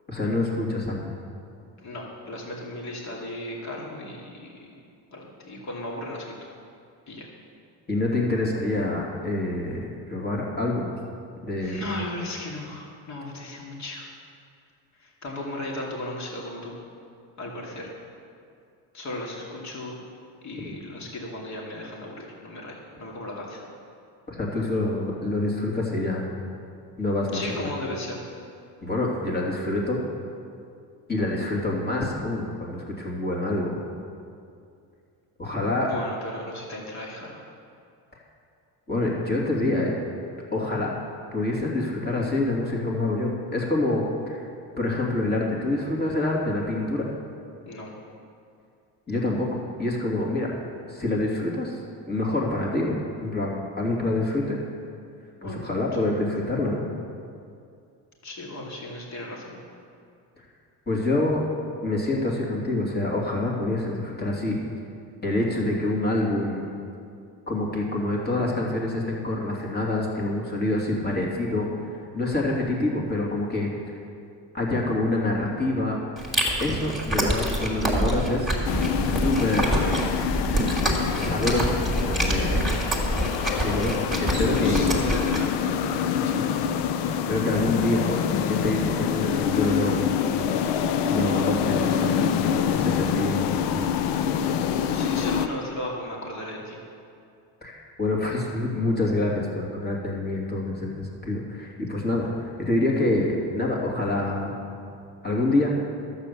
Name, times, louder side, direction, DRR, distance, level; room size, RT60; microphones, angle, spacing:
voice 1, 0.1-1.2 7.9-10.9 11.4-11.8 20.6-20.7 24.3-26.3 27.0-27.7 28.8-30.0 31.1-33.8 35.4-35.9 38.9-39.9 40.5-40.9 41.3-44.4 44.8-47.1 49.1-50.5 50.9-51.8 52.1-54.6 55.4-56.9 60.4-60.5 60.9-61.5 61.8-64.6 65.2-66.6 67.5-73.7 74.5-76.0 76.6-78.6 79.0-80.0 81.1-82.7 83.5-84.9 86.4-86.5 87.3-90.2 91.0-92.3 92.7-93.6 97.6-104.5 105.2-105.7, left 2 dB, 25° left, -2 dB, 2.8 m, -26 dB
voice 2, 1.8-6.3 7.1-7.3 11.6-14.1 14.9-16.8 17.4-17.9 18.9-20.0 20.4-23.7 27.3-28.2 35.8-37.4 47.7-47.9 55.4-55.6 55.9-56.1 58.2-59.6 84.3-85.7 86.2-86.4 94.9-96.8, left 1 dB, 40° left, -2 dB, 2.7 m, -36 dB
Chewing mastication, 76.2-85.4, right 1 dB, ahead, 3.0 m, -26 dB
sound 1, 78.6-95.5, left 8 dB, 80° left, 0.8 m, -26 dB
11.5 x 8.2 x 6.9 m, 2.4 s
cardioid pair, 100°, 41 cm